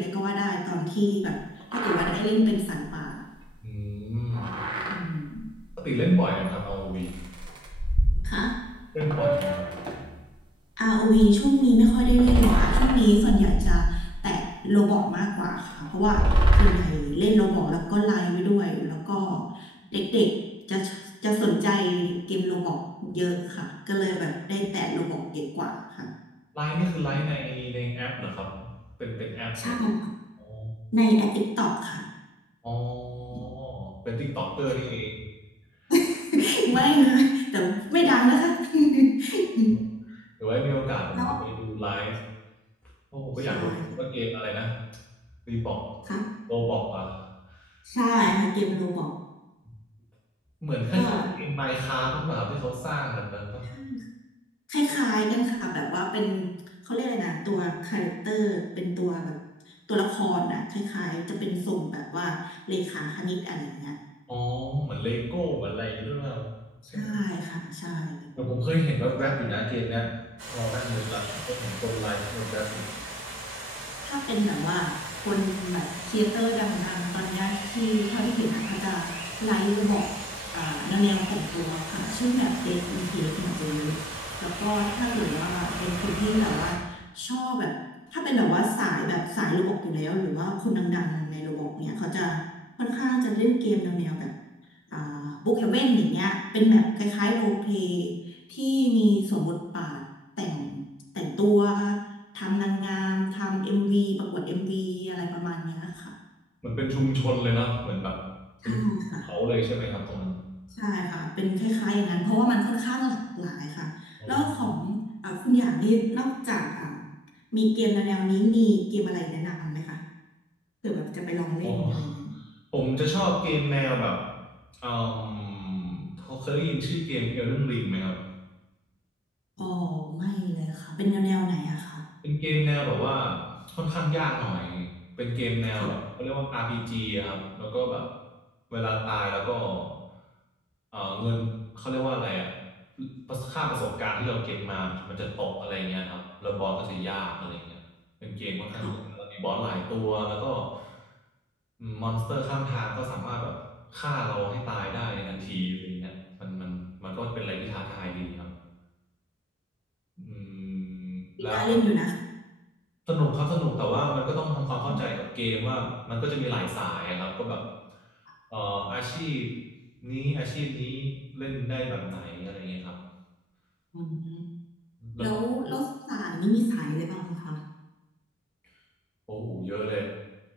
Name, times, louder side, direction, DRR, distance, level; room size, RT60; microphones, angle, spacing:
voice 1, 0.0-1.4 1.7-3.2 4.9-5.5 8.2-8.6 10.8-20.4 20.7-26.1 29.6-30.1 30.9-32.1 33.3-33.4 35.9-39.8 41.1-41.4 43.5-43.8 46.1-46.3 47.9-49.2 50.9-51.3 53.7-54.1 54.7-56.6 56.9-59.4 59.9-64.0 66.9-68.3 74.0-75.0 75.2-80.2 80.5-87.8 88.1-92.4 92.8-94.3 94.9-100.0 100.4-100.8 101.1-102.1 102.3-106.2 108.6-109.3 110.8-117.0 117.5-120.0 120.8-122.3 129.6-132.0 135.8-135.9 148.8-148.9 161.5-162.1 164.9-165.0 173.9-174.5 175.2-177.6, equal, 75° left, 0 dB, 1.1 m, -26 dB
sound 1, 1.3-1.4 1.6-2.2 2.5-2.6 2.9-3.0 4.3-5.0 5.3-5.4 6.6-6.7 7.0-8.6 9.0-10.0 10.9-14.4 15.0-15.1 15.9-17.8, equal, 25° right, 0.7 m, -23 dB
voice 2, 3.6-4.6 5.8-7.2 8.9-9.7 26.5-28.7 29.0-29.8 30.4-30.7 32.6-35.2 40.4-42.2 43.1-43.7 44.0-44.7 45.5-46.1 46.5-47.2 50.6-53.6 64.3-66.5 66.9-67.1 68.4-70.1 70.5-72.9 106.6-108.2 108.6-108.8 109.2-110.4 114.2-114.4 121.6-122.4 122.7-124.2 124.8-128.2 132.2-134.9 135.2-138.1 138.7-139.9 140.9-142.5 143.0-147.8 148.2-150.9 151.8-153.6 153.9-156.1 156.4-158.5 160.2-161.7 163.1-167.6 168.5-169.5 170.0-172.9 175.0-175.4 179.3-180.0, equal, 10° left, -8 dB, 1.7 m, -30 dB
sound 2, 70.4-86.7, right 1 dB, 80° right, 2.0 m, -37 dB
7.6 x 5.4 x 2.7 m, 0.99 s
head